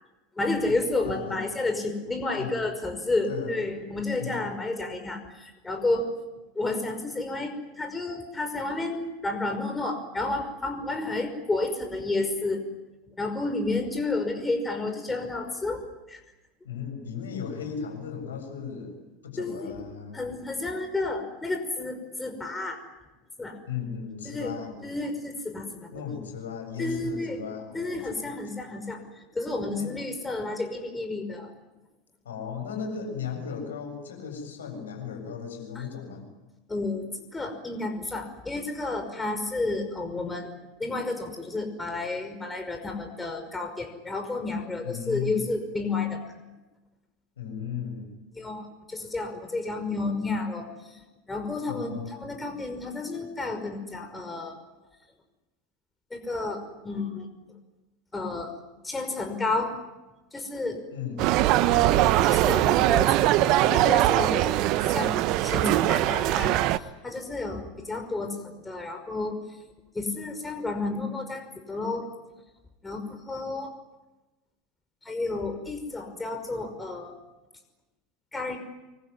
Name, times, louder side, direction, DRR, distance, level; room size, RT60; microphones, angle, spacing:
voice 1, 0.4-6.2 6.5-7.5 7.8-12.6 13.2-16.2 19.4-19.7 20.1-22.8 23.4-23.6 24.3-24.5 24.8-26.0 26.8-27.4 27.7-29.0 29.3-31.5 35.8-35.9 36.7-40.5 40.8-46.2 48.4-51.0 51.3-54.6 56.1-57.3 58.1-58.5 58.8-59.7 60.3-60.8 61.7-64.6 64.9-69.4 69.9-72.1 72.8-73.7 75.0-77.2 78.3-78.6, left 2 dB, 15° left, 6 dB, 5.4 m, -31 dB
voice 2, 1.0-1.4 2.3-2.5 3.3-3.6 4.2-4.5 16.6-19.0 19.2-20.3 23.7-25.0 25.9-28.3 29.7-29.9 32.2-36.3 44.8-45.4 47.4-48.1 51.7-52.1 60.9-61.3, left 7 dB, 75° left, 4 dB, 7.2 m, -36 dB
sound 1, 61.2-66.8, right 14 dB, 50° right, 1.1 m, -21 dB
25.5 x 24.0 x 9.8 m, 1.1 s
figure-of-eight pair, 85°, 0 cm